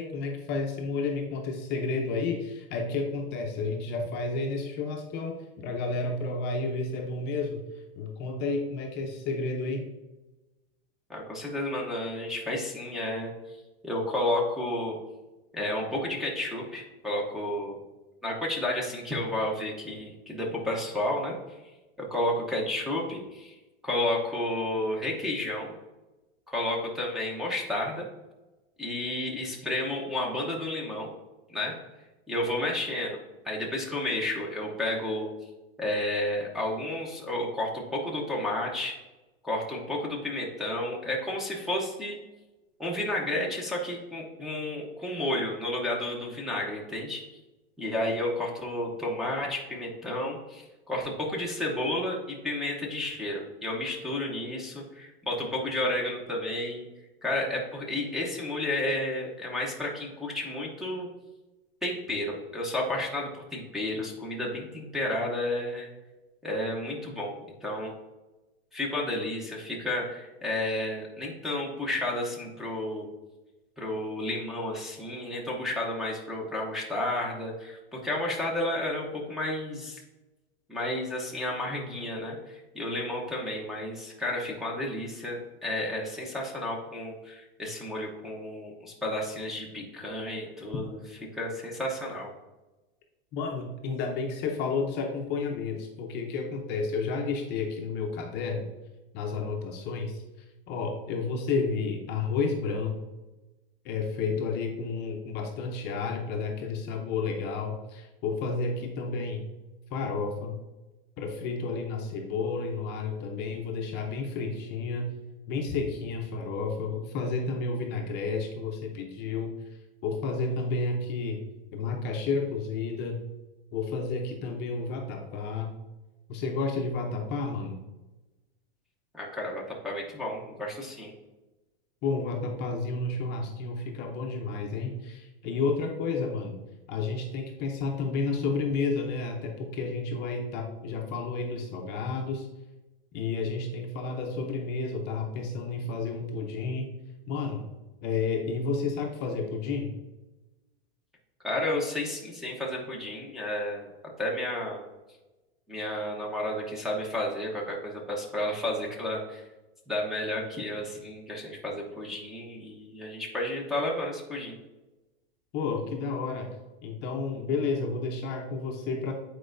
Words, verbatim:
Como é que faz esse molho? Me conta esse segredo aí. Aí o que acontece? A gente já faz aí nesse churrascão pra galera provar aí e ver se é bom mesmo. Conta aí como é que é esse segredo aí. Ah, com certeza, mano. A gente faz sim. É, eu coloco é, um pouco de ketchup, coloco na quantidade assim que eu vou ver que, que dá pro pessoal, né? Eu coloco ketchup, coloco requeijão, coloco também mostarda e espremo uma banda do limão, né? E eu vou mexendo. Aí depois que eu mexo, eu pego é, alguns, eu corto um pouco do tomate, corto um pouco do pimentão. É como se fosse um vinagrete, só que com, com, com molho no lugar do, do vinagre, entende? E aí eu corto tomate, pimentão, corto um pouco de cebola e pimenta de cheiro. E eu misturo nisso, boto um pouco de orégano também. Cara, é por... e esse molho é, é mais para quem curte muito tempero. Eu sou apaixonado por temperos, comida bem temperada é, é muito bom. Então, fica uma delícia, fica é, nem tão puxado assim pro, pro limão assim, nem tão puxado mais pro, pra mostarda, porque a mostarda ela, ela é um pouco mais, mais assim amarguinha, né? E o limão também, mas cara, fica uma delícia, é, é sensacional com esse molho com uns pedacinhos de picanha e tudo, fica sensacional. Mano, ainda bem que você falou dos acompanhamentos, porque o que acontece? Eu já listei aqui no meu caderno, nas anotações, ó, eu vou servir arroz branco, é feito ali com, com bastante alho para dar aquele sabor legal. Vou fazer aqui também farofa, para frito ali na cebola e no alho também. Vou deixar bem fritinha, bem sequinha a farofa. Vou fazer também o vinagrete que você pediu. Vou fazer também aqui macaxeira cozida. Vou fazer aqui também um vatapá. Você gosta de vatapá, mano? Ah, cara, vatapá é muito bom, gosto sim. Pô, um vatapazinho no churrasquinho fica bom demais, hein? E outra coisa, mano, a gente tem que pensar também na sobremesa, né? Até porque a gente vai estar, já falou aí dos salgados, e a gente tem que falar da sobremesa. Eu tava pensando em fazer um pudim. Mano, é, e você sabe fazer pudim? Cara, eu sei sim, sei fazer pudim, é, até minha Minha namorada aqui sabe fazer, qualquer coisa eu peço pra ela fazer, que ela se dá melhor que eu, assim, questão de fazer pudim, e a gente pode estar levando esse pudim. Pô, que da hora. Então, beleza, eu vou deixar com você para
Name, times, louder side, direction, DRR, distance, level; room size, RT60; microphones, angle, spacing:
voice 1, 0.0-7.6 8.0-9.9 93.3-98.6 99.1-100.2 100.7-103.0 103.8-109.4 109.9-110.6 111.2-115.1 115.5-119.5 120.0-121.4 121.7-123.2 123.7-125.7 126.3-127.8 132.0-136.6 136.9-142.5 143.1-146.9 147.3-147.6 148.0-149.9 165.5-166.5 166.8-169.1, left 4 dB, 35° left, 2 dB, 0.7 m, -31 dB
voice 2, 11.1-13.3 13.8-15.0 15.5-17.8 18.2-21.4 22.0-23.6 23.8-25.7 26.5-28.1 28.8-31.1 31.5-31.7 32.3-33.2 33.4-35.3 35.8-38.9 39.4-42.2 42.8-47.4 47.8-56.9 57.2-61.1 61.8-65.9 66.4-67.9 68.7-73.1 73.8-80.0 80.7-91.0 91.3-92.3 129.1-131.1 151.4-153.9 154.2-154.8 155.7-159.4 159.9-164.6, left 1 dB, ahead, -5 dB, 0.9 m, -31 dB
8.4 x 4.5 x 2.6 m, 1.1 s
supercardioid pair, 150°, 31 cm